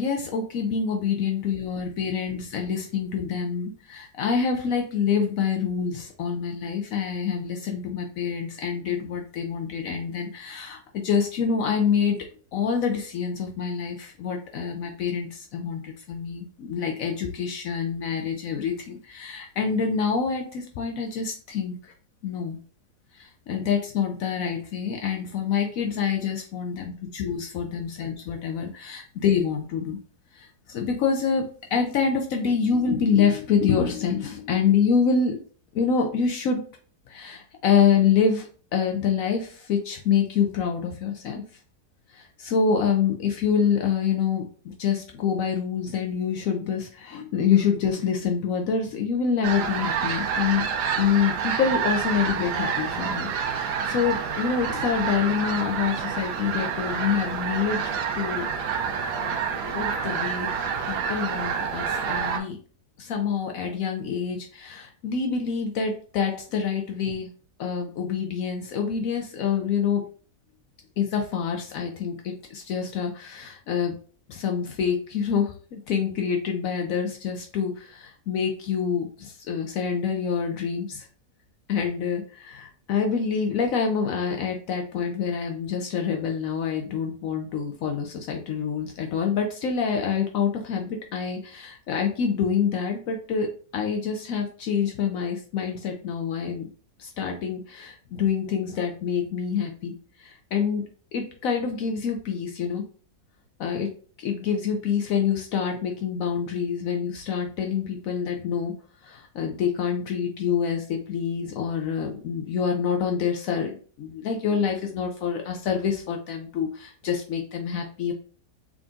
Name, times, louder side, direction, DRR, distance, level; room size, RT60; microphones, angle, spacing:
voice 1, 0.0-12.2 12.5-21.9 22.2-22.6 23.1-30.0 30.3-35.4 35.7-36.6 37.1-38.4 38.7-41.4 42.1-50.6 51.0-57.8 58.2-58.5 59.1-60.5 60.9-62.6 63.0-67.3 67.6-70.0 71.0-73.9 74.3-81.1 81.7-93.5 93.7-96.7 97.0-99.9 100.2-100.8 101.1-102.8 103.6-103.9 104.2-108.7 109.0-118.1, left 6 dB, 70° left, 3 dB, 0.8 m, -26 dB
sound 1, 49.4-62.4, right 6 dB, 85° right, 1.2 m, -28 dB
3.7 x 3.5 x 2.4 m, 0.41 s
omnidirectional pair, 1.8 m